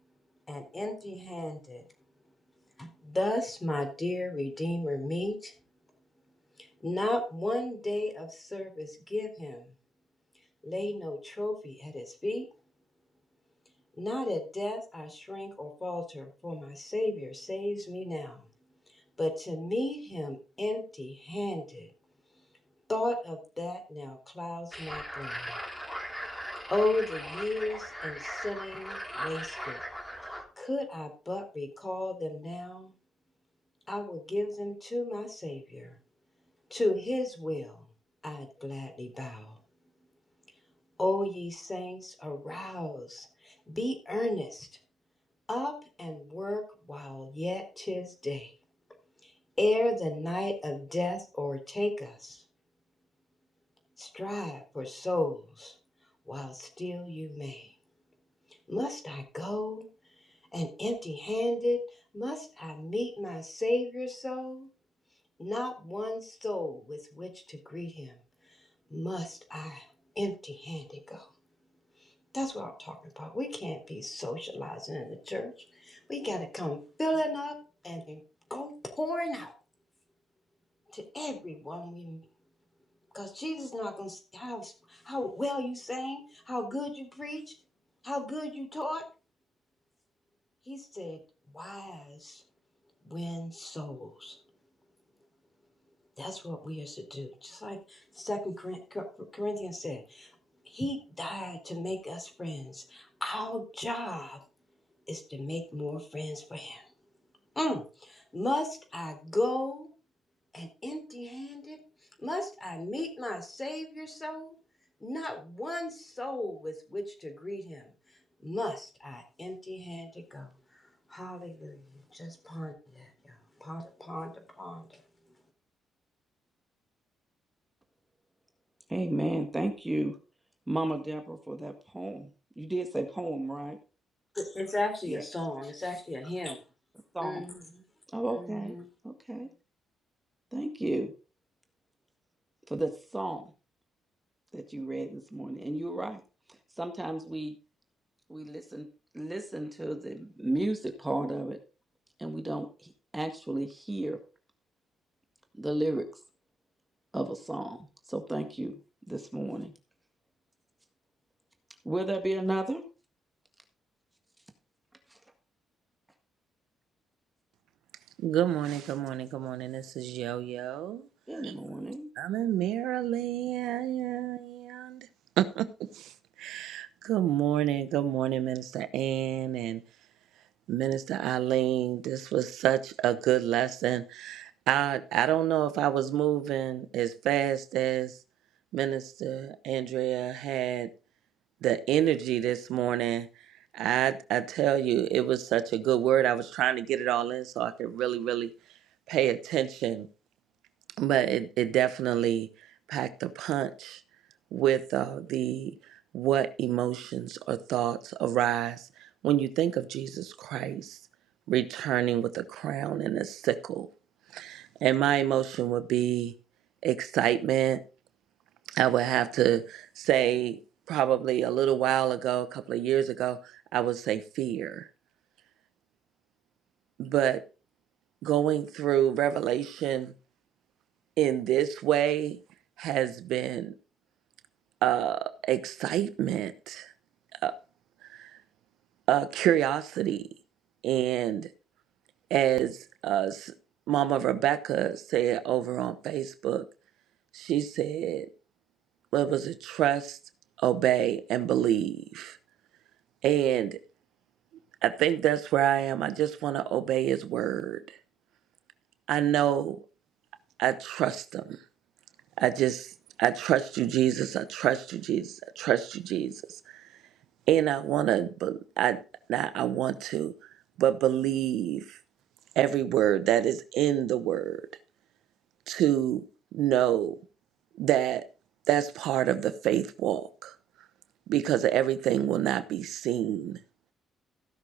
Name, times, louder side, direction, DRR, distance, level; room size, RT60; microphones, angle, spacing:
voice 1, 0.5-1.8 2.8-5.5 6.6-9.6 10.6-12.5 14.0-18.4 19.2-21.9 22.9-25.6 26.7-29.8 30.6-32.9 33.9-36.0 36.7-37.8 38.2-39.6 41.0-44.7 45.5-45.7 46.0-46.6 46.9-48.5 49.2-49.3 49.6-52.4 54.0-55.7 56.3-57.7 58.7-59.9 60.5-61.8 62.1-64.7 65.4-68.2 68.9-69.9 70.2-71.3 72.3-77.6 77.8-78.2 78.5-79.5 80.9-82.2 83.1-87.6 88.0-89.0 90.7-91.2 91.5-92.4 93.0-94.4 96.2-99.1 99.3-100.3 100.7-104.4 105.1-106.8 107.6-109.9 110.5-111.8 112.2-114.6 115.0-117.9 118.4-120.8 121.1-121.8 122.1-125.0 134.3-136.6 137.2-137.8 138.3-138.9, left 1 dB, 20° left, 6 dB, 3.9 m, -35 dB
sound 1, 24.7-30.4, equal, 5° left, 3.0 m, -39 dB
voice 2, 128.9-130.2 130.7-132.3 132.6-133.8 135.1-135.2 137.1-137.4 138.1-138.8 139.0-139.5 140.5-141.1 142.7-143.5 144.5-146.2 146.8-147.5 148.3-148.9 149.1-151.6 152.2-154.2 155.6-156.1 157.1-157.8 158.1-158.8 159.1-159.7 161.9-162.8 165.1-165.2 171.3-172.1, right 1 dB, 10° right, 6 dB, 1.7 m, -33 dB
voice 3, 168.2-171.1 171.4-171.5 172.2-175.1 175.4-175.7 175.9-176.1 176.4-179.8 180.7-188.1 188.7-190.9 191.6-193.3 193.7-198.5 199.1-200.1 201.0-202.5 202.9-204.0 204.5-205.7 206.1-211.0 211.5-213.9 214.3-216.3 216.8-217.8 218.7-220.6 220.9-223.4 223.7-224.9 227.0-227.4 228.2-230.1 231.2-232.4 232.8-233.7 234.8-236.9 237.4-237.5 238.1-238.3 239.1-240.2 240.8-241.5 242.3-243.5 243.9-246.6 247.3-248.3 249.1-250.2 250.6-252.4 253.2-253.8 254.8-257.8 259.1-259.8 260.6-261.6 262.4-262.9 263.2-266.6 267.5-269.0 269.3-270.3 270.8-272.0 272.6-274.6 275.7-276.2 276.5-277.2 277.8-278.2 278.7-280.5 281.3-283.6, right 11 dB, 85° right, 13 dB, 0.8 m, -27 dB
16.0 x 6.4 x 3.9 m, 0.33 s
cardioid pair, 90°, 0 cm